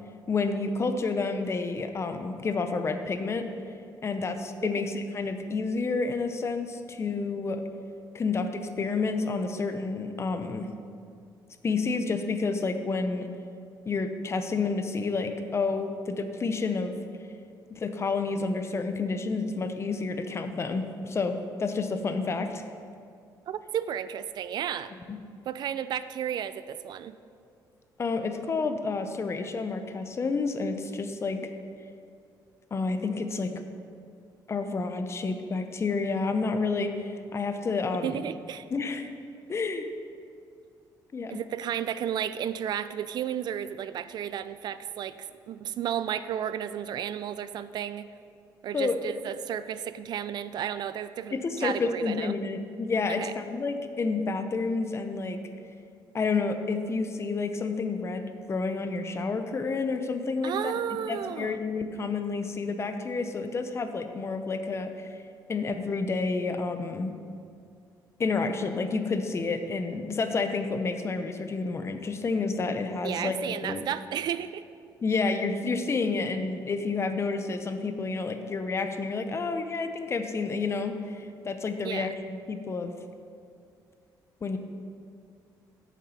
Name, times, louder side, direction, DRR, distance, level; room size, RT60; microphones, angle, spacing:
voice 1, 0.3-3.5 4.0-7.6 8.1-10.7 11.6-13.3 13.9-16.9 17.7-22.6 25.1-25.2 28.0-31.5 32.7-33.6 34.5-38.2 38.7-39.1 39.5-39.9 41.1-41.4 48.7-49.0 51.3-55.4 56.1-60.7 61.1-65.2 65.5-67.2 68.2-73.8 75.0-82.9 84.4-84.6, left 4 dB, 35° left, 8 dB, 0.8 m, -30 dB
voice 2, 23.5-24.9 25.5-27.2 38.0-38.7 41.3-48.1 48.6-52.4 53.1-53.3 60.4-61.6 73.0-74.7 81.8-82.1, right 9 dB, 60° right, 13 dB, 0.4 m, -33 dB
8.4 x 7.3 x 5.6 m, 2.4 s
cardioid pair, 100°, 8 cm